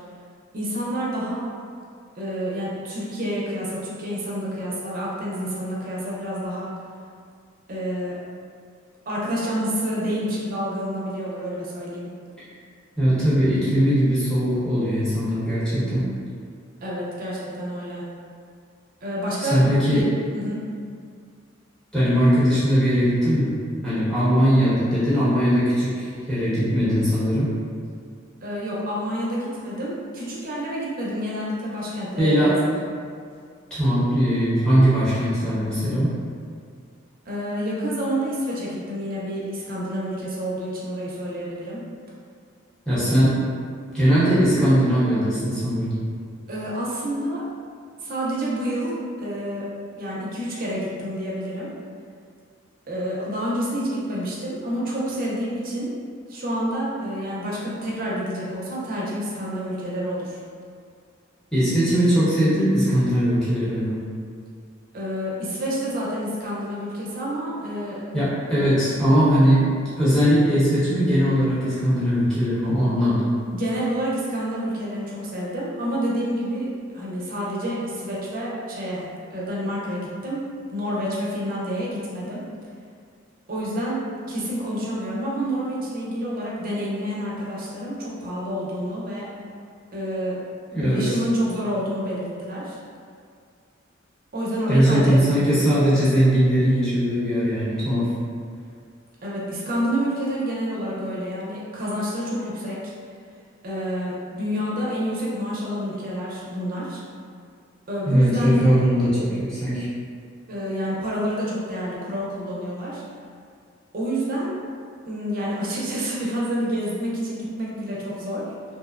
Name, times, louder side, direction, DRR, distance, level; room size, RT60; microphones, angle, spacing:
voice 1, 0.5-1.5 2.2-6.7 7.7-8.2 9.1-12.1 16.8-18.0 19.0-20.0 20.3-20.6 28.4-32.8 37.3-41.8 46.5-47.5 48.0-49.7 49.9-51.7 52.9-55.9 56.3-60.4 64.9-68.0 73.5-80.4 80.7-82.4 83.5-84.0 84.3-89.3 89.9-90.4 90.8-92.8 94.3-95.3 99.2-102.9 103.6-107.0 107.9-108.8 110.5-113.0 113.9-114.6 115.1-118.5, equal, 45° right, -5 dB, 0.5 m, -28 dB
voice 2, 13.0-16.1 19.4-20.0 21.9-23.5 23.8-27.5 32.2-32.5 33.7-36.1 42.9-43.3 43.9-45.9 61.5-64.0 68.1-69.6 70.0-73.2 90.7-91.2 94.7-98.1 108.0-109.9, equal, 5° left, -13 dB, 0.9 m, -20 dB
2.6 x 2.0 x 2.4 m, 2.2 s
head